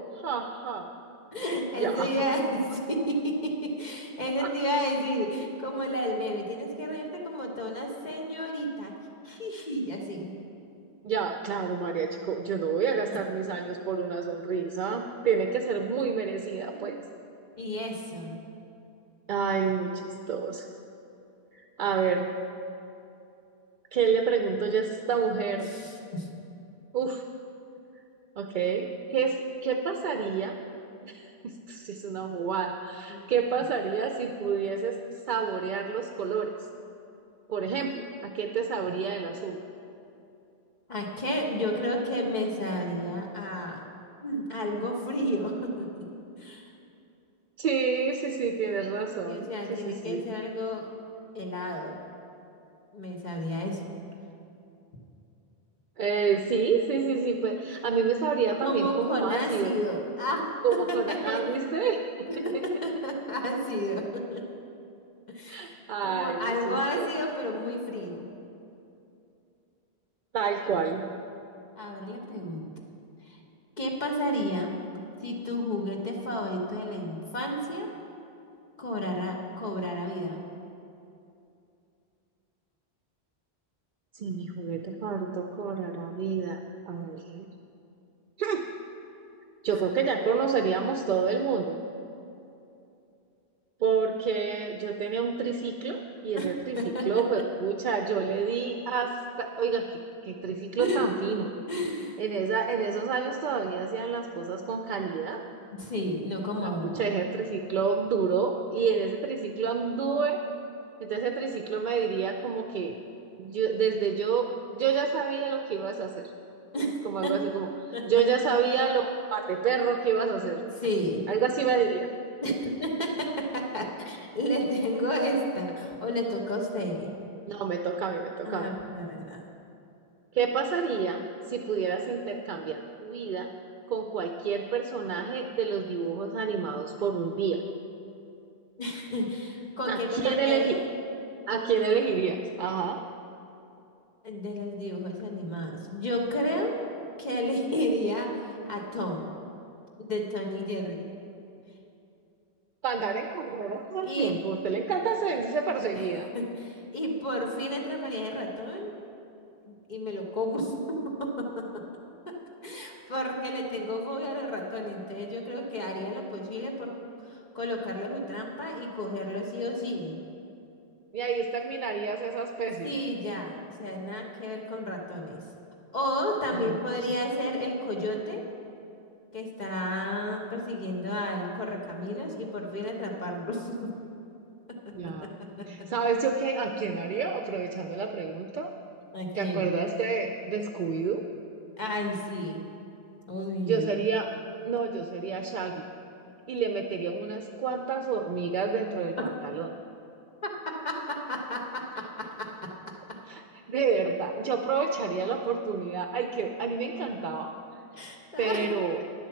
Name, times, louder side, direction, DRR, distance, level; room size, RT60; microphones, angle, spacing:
voice 1, 0.1-0.9 1.8-2.3 4.4-4.5 11.0-17.0 19.3-20.7 21.5-22.3 23.9-25.7 26.9-27.2 28.4-30.6 31.0-35.0 35.3-36.5 37.5-39.6 47.6-50.2 56.0-59.8 60.6-62.3 62.5-62.6 65.5-67.1 70.3-71.0 84.1-86.6 86.9-87.5 88.4-88.6 89.6-91.8 93.8-101.5 102.2-105.4 106.6-110.4 111.0-113.0 113.4-116.3 117.0-120.6 121.3-122.1 127.5-128.7 130.3-133.5 133.9-137.6 139.9-140.8 141.5-143.0 152.8-156.3 171.1-172.9 176.5-176.8 184.9-185.3 185.7-188.7 189.3-191.2 193.6-194.3 194.6-195.8 196.5-199.7 203.3-203.4 203.7-207.5 208.4-209.0, right 6 dB, 55° right, 4 dB, 0.6 m, -29 dB
voice 2, 1.3-8.9 9.2-10.3 16.7-16.9 17.6-18.4 25.6-26.3 33.1-33.2 40.9-43.8 44.2-46.1 46.4-46.7 48.9-50.9 51.3-52.0 52.9-53.9 58.5-60.4 60.9-61.7 62.3-64.4 65.3-65.7 66.0-68.3 70.5-70.8 71.8-72.7 73.3-73.4 73.8-74.7 75.2-77.9 78.8-80.4 96.3-97.4 100.8-101.1 101.7-102.2 105.7-107.0 116.7-117.3 117.9-118.0 120.6-121.2 122.4-127.1 128.4-129.4 138.8-140.8 144.2-146.7 147.2-149.3 150.0-151.1 154.0-154.4 155.9-156.0 156.3-158.9 159.7-161.8 162.3-162.4 162.6-166.9 167.3-170.2 172.8-175.4 175.9-178.4 179.3-183.9 185.0-185.9 189.1-189.7 191.8-192.7 193.3-193.9 199.2-199.3 200.4-202.7 207.9-208.6, equal, 45° left, 0 dB, 1.3 m, -32 dB
10.0 x 7.5 x 6.9 m, 2.7 s
omnidirectional pair, 1.1 m